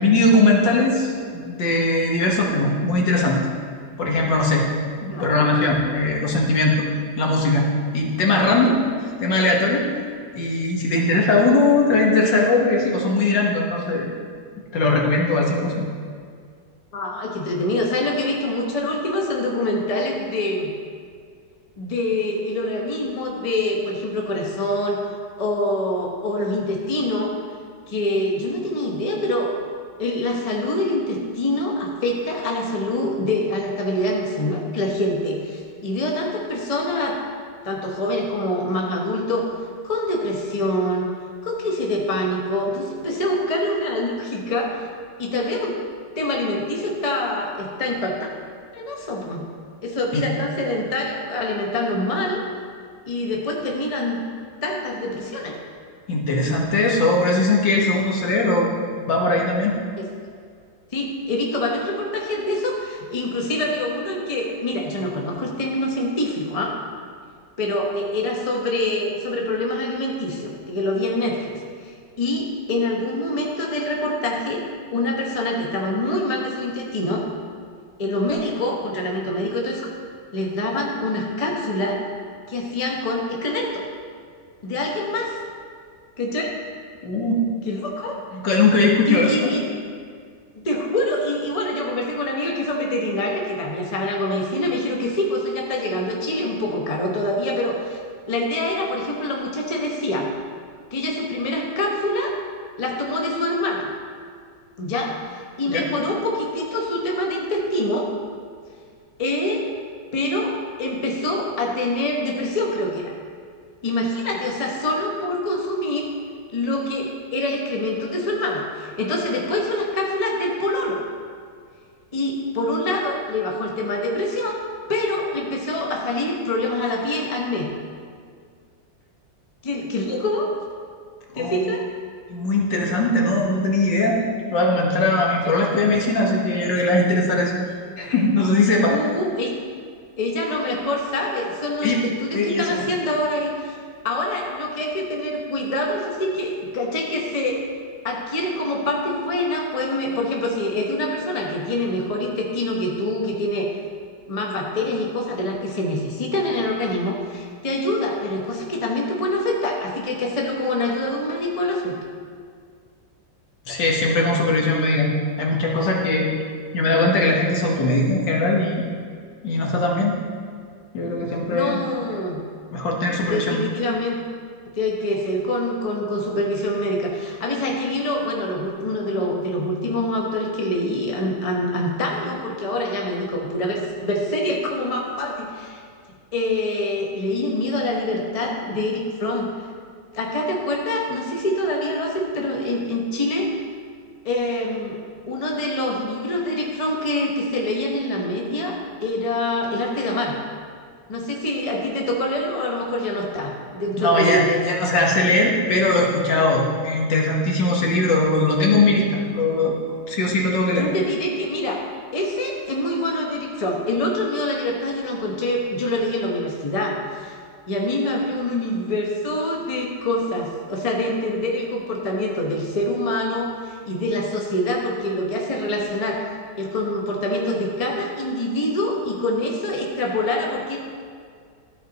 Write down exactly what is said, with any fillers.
mini documentales de diversos temas, muy interesantes. Por ejemplo, no sé, programación, eh, los sentimientos, la música, y temas random, temas aleatorios. Y si te interesa uno, te va a interesar otro, que son muy dinámicos, entonces te lo recomiendo al cien por ciento. Ay, qué entretenido. ¿Sabes lo que he visto mucho en último? Son documentales de, de el organismo, de, por ejemplo, el corazón o, o los intestinos, que yo no tenía idea, pero la salud del intestino afecta a la salud, de, a la estabilidad emocional de la gente. Y veo tantas personas, tanto jóvenes como más adultos, con depresión, con crisis de pánico. Entonces empecé a buscar una lógica y también el tema alimenticio está, está impactando en eso. Eso de vida tan sedentaria, alimentarnos mal y después terminan tantas depresiones. Interesante eso, por eso dicen que el segundo cerebro va por ahí también. Sí, he visto varios reportajes de eso, inclusive había uno en que, mira, yo no conozco el término científico, ¿ah? pero era sobre, sobre problemas alimenticios, que lo vi en Netflix. Y en algún momento del reportaje, una persona que estaba muy mal de su intestino, en los médicos, con tratamiento médico y todo eso, les daban unas cápsulas que hacían con excremento de alguien más. ¿Cachai? Uh, ¡Qué loco! Nunca, nunca había escuchado eso. Te juro, y, y bueno, yo conversé con amigos que son veterinarios, que también saben algo de medicina, y me dijeron que sí, pues eso ya está llegando a Chile, un poco caro todavía, pero la idea era, por ejemplo, la muchacha decía que ella sus primeras cápsulas las tomó de su hermana, ¿ya? Y mejoró un poquitito su tema de intestino, eh, pero empezó a tener depresión, creo que era. Imagínate, o sea, solo por consumir lo que era el excremento de su hermana. Entonces después hizo las cápsulas del pololo. Y por un lado le bajó el tema de depresión, pero le empezó a salir problemas a la piel, acné. ¿Qué, qué loco? ¿Te fijas? Oh, muy interesante, ¿no? No tenía idea. Lo voy a comentar a mi colega de medicina, así que yo creo que le va a interesar eso. No sé si sepa. Uh, uh, ella lo mejor sabe. Son los estudios que están haciendo ahora. Ahora lo que hay que tener cuidado es así que, ¿cachai? Que se adquieren como partes buenas, pues, por ejemplo, si es de una persona que tiene mejor intestino que tú, que tiene más bacterias y cosas de las que se necesitan en el organismo, te ayuda, pero hay cosas que también te pueden afectar, así que hay que hacerlo como una ayuda de un médico al asunto. Sí, siempre con supervisión médica. Hay muchas cosas que yo me doy cuenta que la gente se automedica en general y, y no está tan bien. Yo creo que siempre... No. Mejor tener supervisión. Definitivamente hay que ser con, con, con supervisión médica. A mí, ¿sabes qué libro? Bueno, los, uno de los, de los últimos autores que leí an, an, antaño, porque ahora ya me dedico a pura ver, ver series como más fácil. Eh, leí El miedo a la libertad de Erich Fromm. Acá te acuerdas, no sé si todavía lo hacen, pero en, en Chile, eh, uno de los libros de Erich Fromm que, que se leían en la media era El arte de amar. No sé si a ti te tocó leerlo o a lo mejor ya no está. No, ya, ya no se hace leer, pero lo he escuchado. Es interesantísimo ese libro, lo, lo tengo en mi lista. Lo, lo, sí o sí lo tengo que leer. Yo te diré que, mira, ese es muy bueno de Erich Fromm. El otro, El miedo a la libertad, yo lo encontré, yo lo leí en la universidad. Y a mí me abrió un universo de cosas, o sea, de entender el comportamiento del ser humano y de la sociedad, porque lo que hace es relacionar el comportamiento de cada individuo y con eso extrapolar a cualquier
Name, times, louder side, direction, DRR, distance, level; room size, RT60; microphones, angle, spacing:
voice 1, 0.0-3.4 4.0-4.7 5.2-6.7 7.2-7.7 7.9-8.8 9.2-9.9 10.4-14.1 14.7-15.8 50.1-50.2 56.1-58.7 59.0-59.8 87.0-87.5 88.3-89.5 105.7-105.9 131.4-131.6 132.3-134.2 134.5-137.6 138.0-139.0 141.8-142.0 142.3-142.7 163.7-165.1 165.4-166.3 166.7-168.8 169.4-170.2 170.9-171.8 172.7-173.6 204.0-209.7 210.1-210.9, left 2 dB, 80° left, 0 dB, 1.8 m, -20 dB
voice 2, 16.9-20.7 21.8-25.0 25.4-27.3 27.9-29.5 30.0-37.2 37.6-39.4 39.8-41.1 41.4-44.8 45.2-45.8 46.2-48.3 48.7-49.4 49.8-52.4 53.1-54.2 54.6-55.6 60.0-60.1 60.9-66.7 67.6-71.5 71.8-74.6 74.9-77.2 78.0-79.9 80.3-82.0 82.5-83.8 84.6-85.4 86.2-86.5 87.7-88.1 89.0-89.7 90.5-98.0 98.3-100.3 100.9-102.3 102.8-103.8 104.8-108.1 109.2-109.7 110.1-113.1 113.8-116.1 116.5-121.0 122.1-124.6 124.9-127.7 129.6-130.5 131.3-131.8 135.4-135.5 138.8-139.6 140.2-143.8 144.0-147.6 148.0-153.7 154.3-162.0 171.5-172.4 172.9-174.2 174.7-185.8 186.3-189.5 190.1-193.5 194.2-195.0 195.3-200.4 201.1-204.6 210.7-211.8 212.1-217.4 217.7-226.2 226.6-230.8, left 1 dB, 30° left, -1 dB, 0.8 m, -25 dB
13.0 x 5.0 x 4.0 m, 2.1 s
omnidirectional pair, 2.0 m